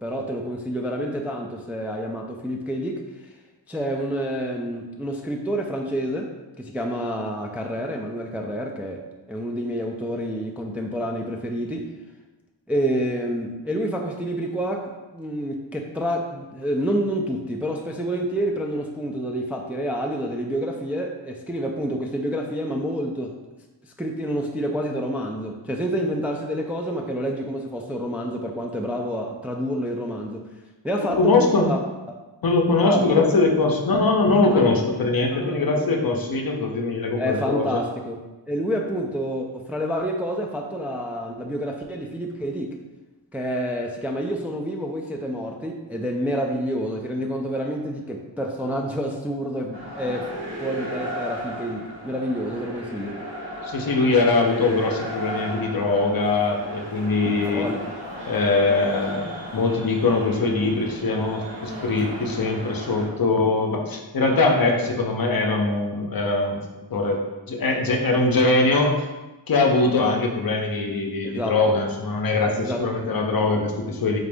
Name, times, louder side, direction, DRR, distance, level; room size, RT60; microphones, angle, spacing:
voice 1, 0.0-3.3 3.7-6.3 6.6-9.0 9.3-11.9 12.7-23.3 23.8-30.4 30.8-31.8 32.8-33.3 34.5-34.7 35.3-35.8 37.2-38.2 38.5-42.7 43.3-50.3 50.6-53.2 57.4-57.8 71.2-71.8 72.6-72.8, equal, 5° right, 1 dB, 0.3 m, -28 dB
voice 2, 31.1-31.6 32.4-37.8 53.6-57.7 58.2-66.6 66.9-68.9 69.5-74.2, left 3 dB, 50° left, 2 dB, 0.6 m, -22 dB
sound 1, 49.7-63.1, equal, 80° right, 1.3 m, -35 dB
3.8 x 2.5 x 3.4 m, 1.1 s
wide cardioid pair, 60°, 44 cm